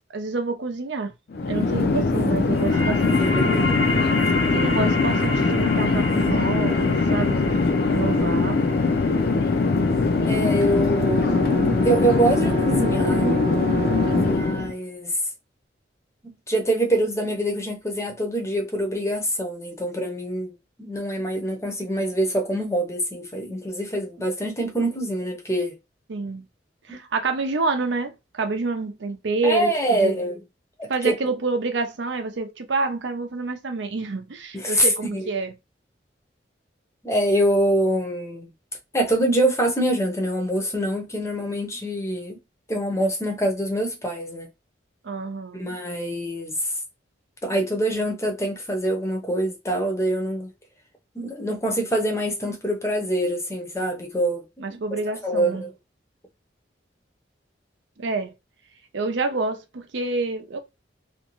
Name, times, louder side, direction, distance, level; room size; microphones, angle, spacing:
voice 1, 0.1-1.1 1.4-3.7 4.5-7.4 7.9-8.6 26.1-26.4 26.9-29.7 30.0-30.1 30.9-35.5 45.0-45.8 54.6-55.6 58.0-58.3 58.9-60.6, right 3 dB, 75° right, 0.6 m, -28 dB
Chatter / Fixed-wing aircraft airplane, 1.3-14.7, left 3 dB, 55° left, 0.4 m, -22 dB
sound 1, 2.4-13.5, left 3 dB, 85° left, 1.1 m, -30 dB
voice 2, 2.7-3.8 10.2-11.6 11.8-13.4 14.2-15.2 16.2-20.5 20.8-25.7 26.9-27.0 29.4-30.4 30.8-31.1 34.5-35.3 37.0-38.5 38.9-42.4 42.7-44.5 45.5-46.7 47.4-50.5 51.1-54.4 54.7-55.7, right 1 dB, 15° left, 0.6 m, -25 dB
Brass instrument, 10.1-14.4, right 2 dB, 35° right, 0.6 m, -31 dB
2.5 x 2.2 x 3.0 m
head